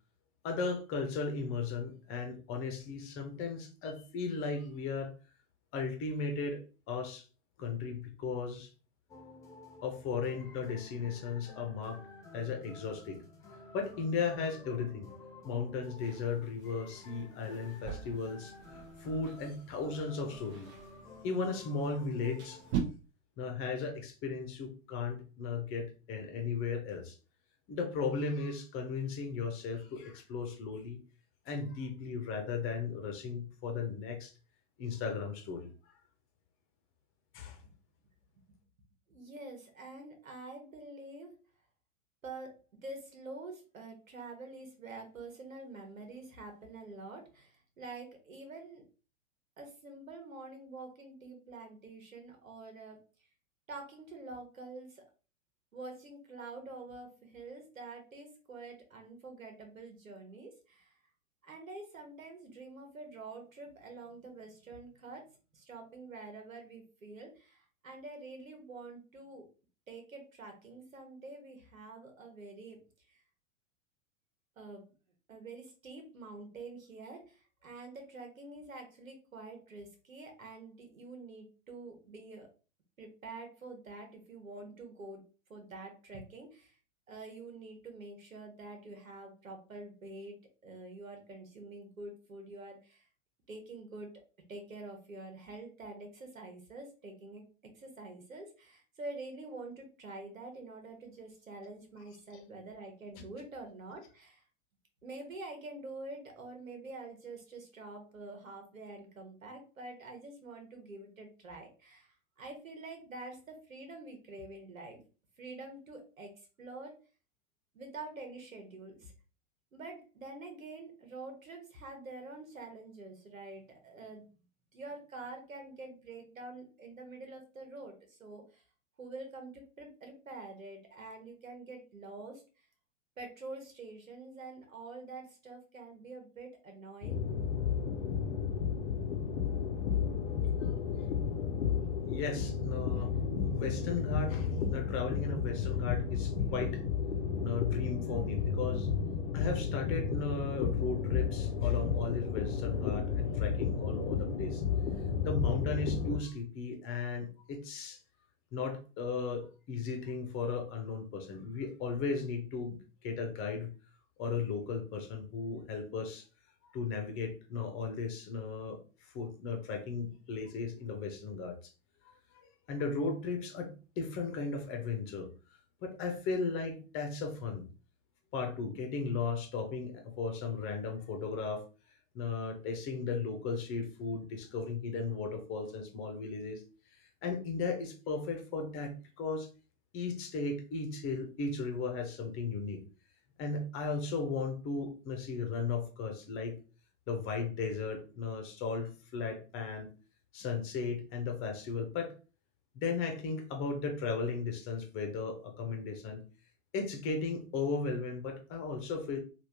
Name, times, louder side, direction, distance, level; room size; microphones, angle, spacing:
voice 1, 0.4-5.1 5.7-6.6 6.9-7.2 7.6-8.7 9.8-12.1 12.3-13.2 13.5-15.1 15.4-20.7 21.2-22.6 23.4-27.2 27.7-31.0 31.4-34.3 34.8-35.7 37.3-37.6 140.6-140.8 142.1-143.1 143.4-146.8 147.4-148.9 149.3-154.6 155.2-158.0 158.5-163.7 164.2-166.2 166.7-168.8 169.1-171.7 172.3-175.3 175.8-177.6 178.3-181.6 182.1-186.6 187.0-189.5 189.9-192.8 193.4-196.6 197.1-199.9 200.3-202.1 202.7-206.2 206.7-209.2, left 4 dB, 30° left, 1.0 m, -36 dB
sound 1, 9.1-22.9, left 3 dB, 10° left, 0.3 m, -53 dB
falling on floor, 16.0-22.8, right 10 dB, 45° right, 0.9 m, -43 dB
voice 2, 39.1-41.3 42.2-48.8 49.6-53.0 53.7-55.0 55.7-60.9 61.4-65.2 65.5-69.5 69.9-72.8 73.1-73.2 74.6-74.8 75.3-82.5 83.0-85.2 85.5-86.7 87.1-90.4 90.6-93.1 93.5-94.1 94.5-97.4 97.7-104.4 105.0-115.0 115.4-116.3 116.6-116.9 117.7-119.1 119.7-124.3 124.7-128.6 129.0-132.4 133.2-137.2, right 2 dB, 90° right, 1.2 m, -47 dB
sound 2, 137.0-156.2, left 7 dB, 60° left, 0.9 m, -32 dB
3.5 x 2.7 x 2.8 m
hypercardioid pair, 105°, 39 cm